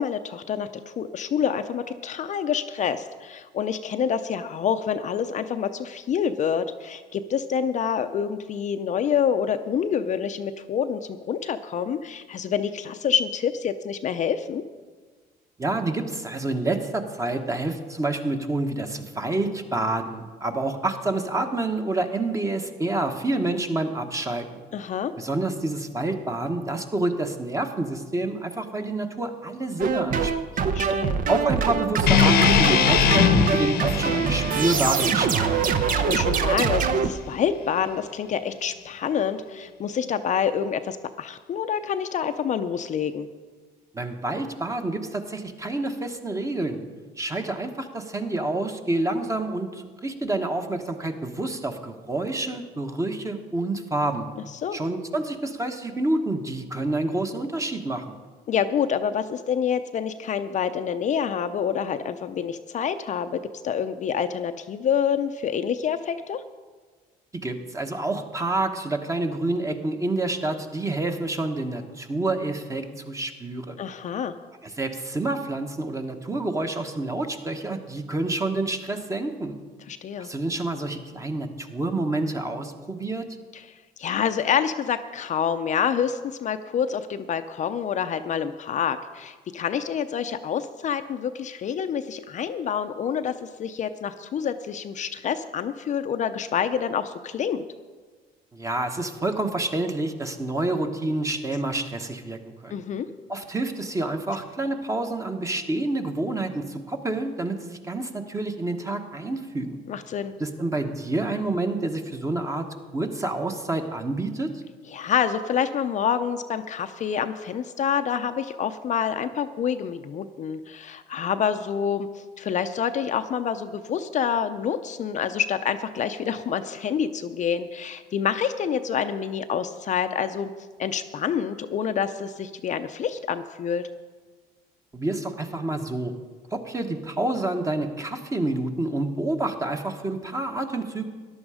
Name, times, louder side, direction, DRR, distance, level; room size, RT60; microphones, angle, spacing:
voice 1, 0.0-14.6 24.7-25.1 30.7-31.2 35.8-43.3 54.5-54.8 58.5-66.4 73.8-74.4 79.9-80.3 83.5-97.6 102.7-103.1 109.9-110.4 114.9-130.5 130.8-133.8, left 8 dB, 45° left, 9 dB, 0.6 m, -27 dB
voice 2, 15.6-24.6 25.2-30.3 31.3-35.7 43.9-46.8 47.2-54.3 54.7-58.1 67.3-73.8 74.6-79.6 80.2-83.3 98.5-102.8 103.3-109.8 110.4-112.7 112.9-114.5 134.9-136.1 136.5-141.0, right 2 dB, 20° right, 6 dB, 1.2 m, -28 dB
sound 1, 29.8-37.1, right 6 dB, 55° right, 0.8 m, -24 dB
sound 2, 32.1-36.2, left 7 dB, 65° left, 0.9 m, -22 dB
13.5 x 11.0 x 4.9 m, 1.4 s
cardioid pair, 110°, 17 cm